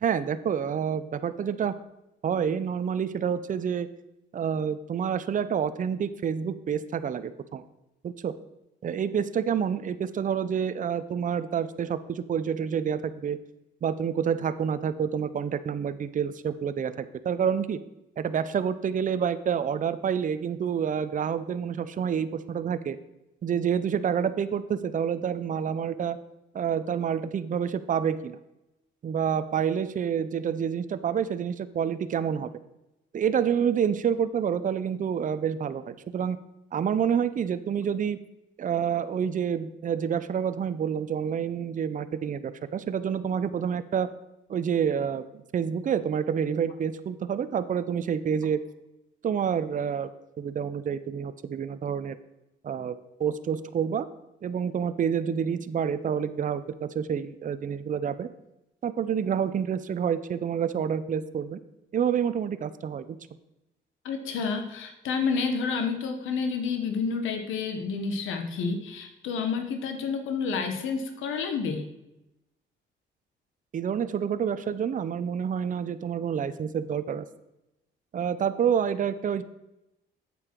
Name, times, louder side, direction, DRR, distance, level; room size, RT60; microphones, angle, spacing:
voice 1, 0.0-1.7 2.2-3.9 4.3-7.6 8.0-8.3 8.8-13.4 13.8-17.8 18.2-23.0 23.4-26.2 26.5-28.4 29.0-32.5 33.1-36.4 36.7-38.2 38.6-44.1 44.5-48.6 49.2-50.1 50.4-52.2 52.6-54.1 54.4-58.3 58.8-61.6 61.9-63.2 73.7-77.3 78.1-79.4, right 7 dB, 40° right, 13 dB, 0.6 m, -28 dB
voice 2, 64.0-71.9, left 5 dB, 85° left, 6 dB, 1.2 m, -29 dB
8.4 x 7.0 x 4.5 m, 0.92 s
cardioid pair, 90°, 20 cm